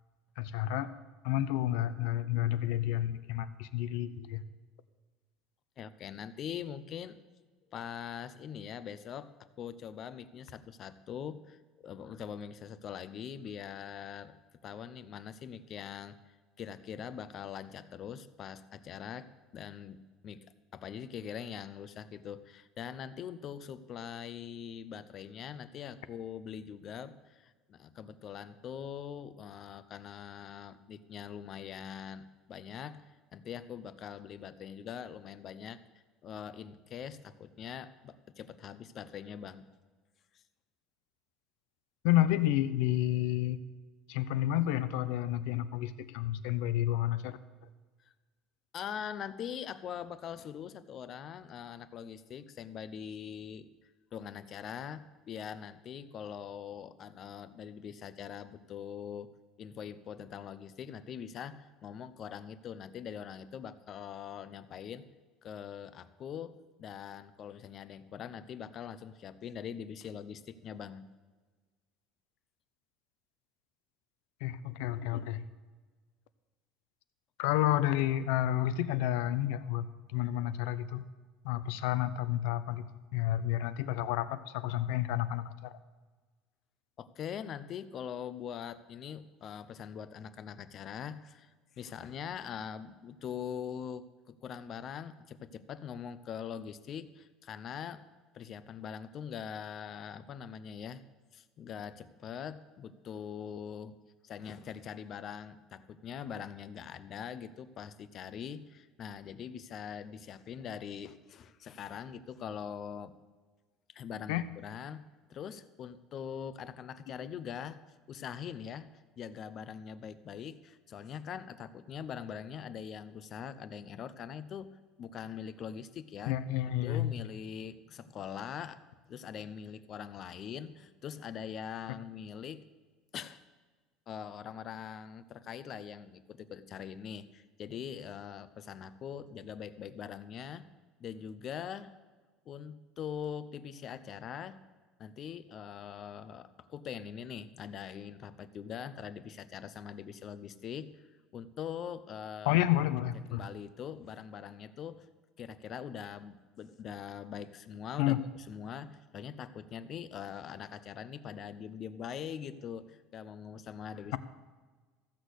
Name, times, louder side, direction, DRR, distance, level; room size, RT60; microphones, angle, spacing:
voice 1, 0.4-0.9 1.2-4.4 42.0-43.6 44.1-47.4 74.4-75.4 77.4-81.0 81.4-85.8 114.3-114.5 126.3-127.1 152.5-153.4 158.0-158.2, left 13 dB, 85° left, 14 dB, 0.6 m, -30 dB
voice 2, 5.8-7.2 7.7-16.2 16.6-20.5 20.7-35.8 36.2-39.6 40.3-40.4 48.7-53.7 54.1-65.1 65.4-71.0 87.0-91.5 91.8-98.0 98.3-101.0 101.3-104.0 104.2-113.1 113.9-115.0 115.3-117.8 118.1-118.9 119.2-124.7 125.0-126.4 126.8-128.8 129.1-132.6 133.1-133.4 134.1-140.7 141.0-141.9 142.5-144.6 145.0-150.9 151.3-152.6 153.3-155.1 155.4-158.2 158.5-164.2, left 8 dB, 30° left, 14 dB, 0.6 m, -43 dB
14.5 x 6.3 x 8.1 m, 1.4 s
cardioid pair, 180°, 0 cm